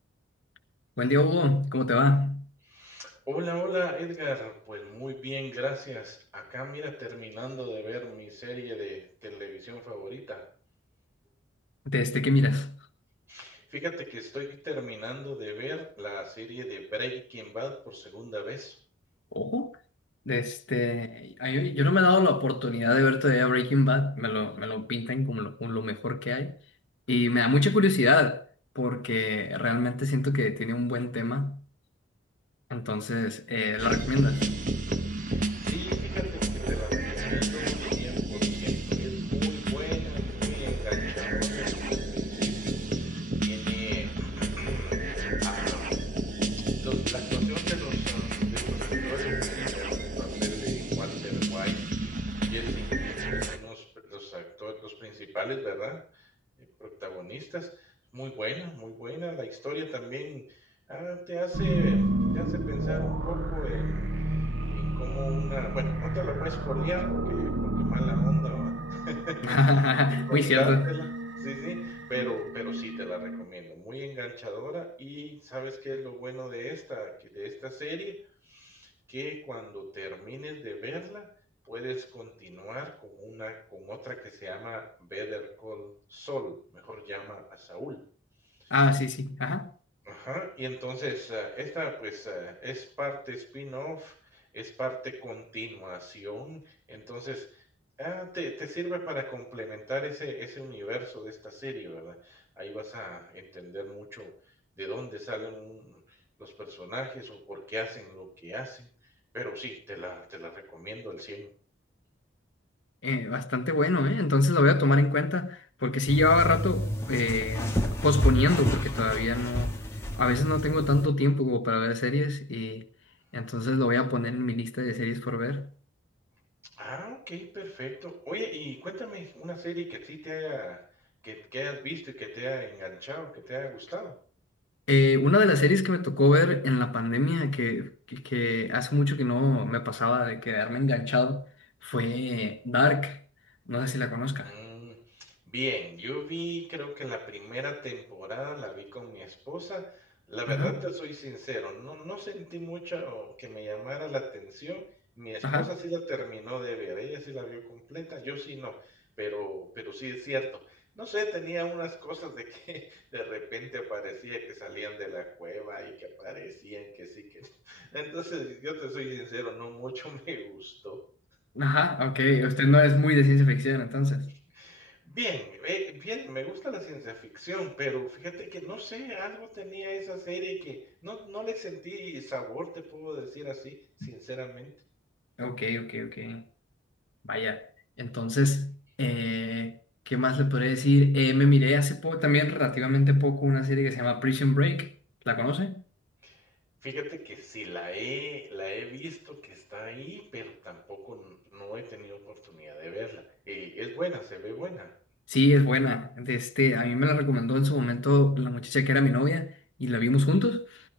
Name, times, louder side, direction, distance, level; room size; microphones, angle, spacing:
voice 1, 1.0-2.5 11.9-12.8 19.3-19.7 20.3-26.5 27.1-28.4 28.7-31.6 32.7-34.5 69.4-70.9 88.7-89.7 113.0-119.7 120.2-122.8 123.3-125.7 134.9-141.4 141.8-143.2 143.7-144.5 150.5-150.7 155.4-155.7 171.5-174.3 184.0-184.1 185.4-186.4 187.3-187.6 188.0-189.8 190.1-194.9 195.3-195.8 205.3-209.5 209.8-210.6, left 2 dB, 80° left, 1.3 m, -25 dB
voice 2, 2.7-10.5 13.3-18.7 33.0-33.3 35.1-46.0 46.6-52.1 52.4-52.9 53.3-56.3 56.6-69.8 70.3-71.1 71.4-78.1 78.4-81.3 81.7-88.0 88.6-88.8 90.0-97.6 98.0-104.3 104.7-108.9 109.3-111.5 123.3-123.4 126.8-130.8 131.2-134.1 144.4-154.9 155.2-171.0 174.5-180.8 181.0-183.7 184.0-184.7 196.2-196.4 196.8-204.9, equal, 15° right, 6.5 m, -38 dB
sound 1, 33.8-53.6, right 2 dB, 40° right, 1.4 m, -31 dB
sound 2, 61.5-73.4, right 1 dB, 75° right, 1.2 m, -30 dB
sound 3, 116.1-121.1, equal, 15° left, 2.0 m, -29 dB
19.5 x 12.0 x 5.1 m
head